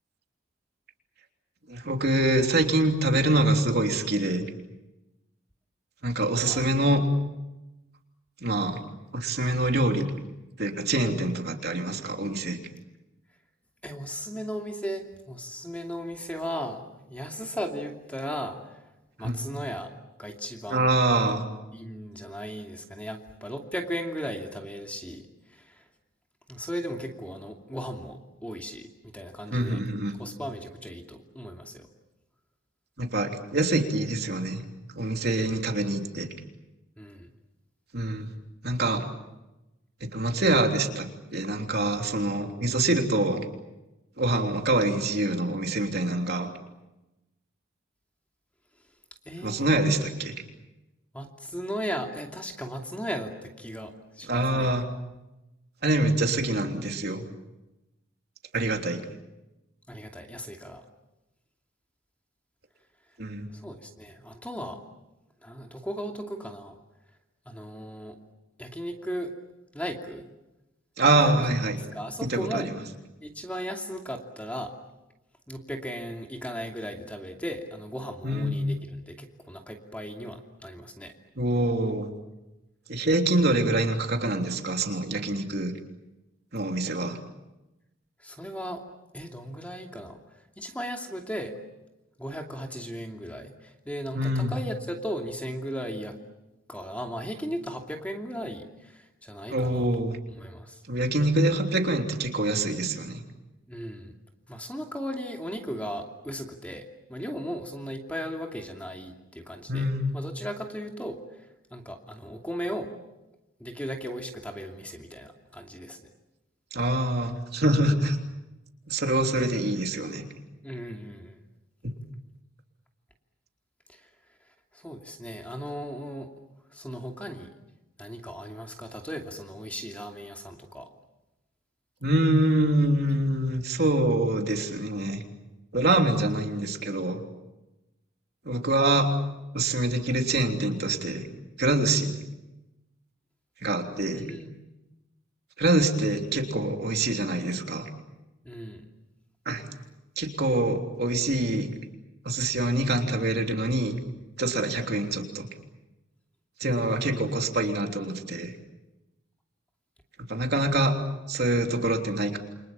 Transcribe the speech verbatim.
僕、最近食べるのがすごい好きで、なんかおすすめの、まあ、おすすめの料理というかチェーン店とかってありますか？お店。え、おすすめのお店おすすめのお店は、安さで言ったら、松の屋が一番あいいんじゃないですかね。やっぱろっぴゃくえんぐらいで食べれるし、それでも結構あの、ご飯も多いし、みたいな感あー、うんうんうじで、コスんパはめちゃくちゃいいと思いますよ。うん。やっぱ安いっていいですよね。お店に食べに行って。うん。うん。なんか、えっと、松屋でしたっけ？なんか、その、味噌汁とご飯おかわり自由のお店みたいなのが、えー、松の屋でしたっけ？松の屋、え、確か松の屋だった気がしますね。ああー、あれめっちゃ好きなんですよ。ありがたい。ありがたい。安いから。うん。そうですね。あとは、なんどこがお得かな。あのー焼肉ライクってあるああ、はいはい。じゃないですか。あそ見たこもことあります。一番安かったらろっぴゃくえんいかないぐらいで食べて、あのご飯うも大盛りにできるん。んで結構お腹いっぱいにはなりますね。おお。え平均どれぐらいの価格なんですか？その焼肉のお店は。それは、え、どんぐらいかな。一番安くてごひゃくはちじゅうえんぐらい。で、なんうか高いやつん。だとにせんえんぐらいやから、まあ平均で言うとはっぴゃくえんぐらいじゃないかなとおお。思います。焼肉ではっぴゃくえんって結構安いですよね。うん。まあ、その代わりお肉が薄くて、まあ、量もそんないっぱいあるわけじゃないっていう感じうで、まあ、どん。ちらかというと、なんか、あの、お米をできるだけ美味しく食べる店みたいな感じですね。ああ。それはそれでいいですよね。うんうんうん。そうですね。あの、その他に何かありますか？例えばその美味しいラーメン屋さんとか。うーん、そうですね。ラーメンじゃないんですけど、僕はおすすめできるチェーン店として、くら寿司があって、うん。くら寿司って結構美味しいじゃないですか。うん。結構美味しいお寿司をに貫食べれるのに、一皿ひゃくえんちょっと。っていうのが結構コスパいいなと思ってて、やっぱなかなかそういうところってないか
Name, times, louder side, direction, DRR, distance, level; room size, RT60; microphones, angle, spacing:
voice 1, 1.7-4.5 6.0-7.0 8.4-8.8 9.1-10.1 10.6-12.6 19.2-19.4 20.7-21.4 29.5-30.2 33.0-34.6 35.0-36.3 37.9-38.3 38.6-39.0 40.0-43.4 44.2-46.5 49.4-50.4 54.3-54.8 55.8-57.2 58.5-59.0 63.2-63.5 71.0-71.8 72.2-72.6 78.2-78.6 81.4-82.1 82.9-85.7 86.5-87.2 94.1-94.5 99.5-100.2 100.9-103.2 109.7-110.2 116.7-118.2 118.9-120.3 121.8-121.9 132.0-135.2 135.7-137.2 138.4-139.1 139.5-141.3 141.6-142.1 143.6-144.3 145.6-147.9 149.4-149.6 150.2-151.7 152.2-153.9 154.4-155.5 156.6-158.5 160.3-160.9 161.3-162.4, right 1 dB, 50° right, 3 dB, 3.3 m, -25 dB
voice 2, 13.8-18.8 19.2-19.9 20.2-21.0 21.7-25.9 26.5-29.8 30.2-31.9 35.4-35.6 37.0-37.3 49.3-49.8 51.1-54.7 59.9-60.8 63.5-64.8 65.4-66.8 67.5-68.2 68.6-69.3 69.7-70.3 71.2-71.5 71.7-72.7 73.2-74.7 75.5-81.1 88.2-88.8 89.1-90.2 90.6-91.6 92.2-96.2 96.7-100.0 100.3-100.8 103.7-104.2 104.5-109.9 110.1-112.9 113.6-116.0 120.6-121.4 123.9-124.1 124.5-126.3 126.7-127.5 128.0-130.9 144.1-144.5 148.4-148.9 156.6-157.4, equal, 5° left, 2 dB, 2.7 m, -37 dB
29.0 x 26.0 x 7.4 m, 0.98 s
head